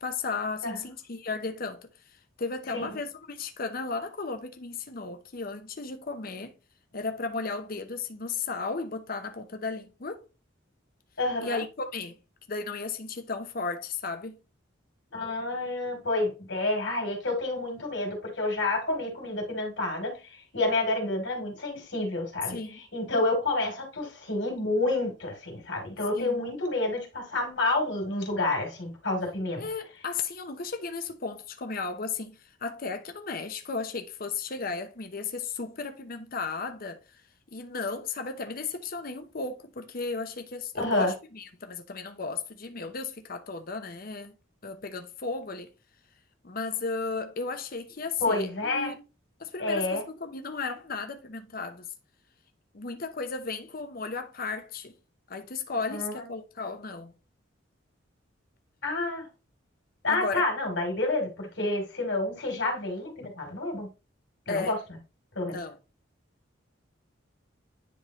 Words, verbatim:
passar sem Tá. sentir arder tanto. Teve até uma Sim. vez uma mexicana lá na Colômbia que me ensinou que antes de comer era para molhar o dedo assim no sal e botar na ponta da língua e aí Aham. comer, que daí não ia sentir tão forte, sabe? Ah, pois é. Ai, é que eu tenho muito medo, porque eu já comi comida apimentada e a minha garganta é muito sensível, sabe? Sim, Então eu começo a tossir muito, assim, sabe? Então eu tenho sim. muito medo de passar mal no- nos lugares, assim, por causa da pimenta. Assim, eu nunca cheguei nesse ponto de comer algo assim. Até aqui no México eu achei que fosse chegar e a comida ia ser super apimentada. E não, sabe, até me decepcionei um pouco, porque eu achei que eu gosto de Aham. pimenta, mas eu também não gosto de, meu Deus, ficar toda, né, eh, pegando fogo ali. Mas ah, eu achei que ia Pois ser. é. E as primeiras coisas que É. eu comi não eram nada apimentadas. Muita coisa vem com o molho à parte. Aí tu escolhe se quer Hum. colocar ou não. Ah, ah, Agora, tá. Não, daí beleza. Porque senão, se já vem apimentado, não é bom. Eu não é, gosto, né? Pelo menos. não.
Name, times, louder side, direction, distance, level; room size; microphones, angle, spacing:
voice 1, 0.0-1.9 2.4-6.5 6.9-10.3 11.4-12.2 12.5-14.4 22.5-22.8 26.1-26.4 29.6-37.0 37.5-44.3 44.6-45.7 46.4-49.0 49.4-51.9 52.7-54.9 55.3-57.1 60.1-60.4 63.2-63.3 64.5-64.7 65.5-65.8, left 4 dB, 50° left, 0.8 m, -34 dB
voice 2, 11.2-11.6 15.1-20.2 20.5-22.6 22.9-29.7 40.7-41.1 48.2-48.9 49.6-50.0 55.9-56.2 58.8-59.3 60.0-63.9 64.5-64.8 65.3-65.6, left 2 dB, 70° left, 3.0 m, -29 dB
10.0 x 3.6 x 3.0 m
head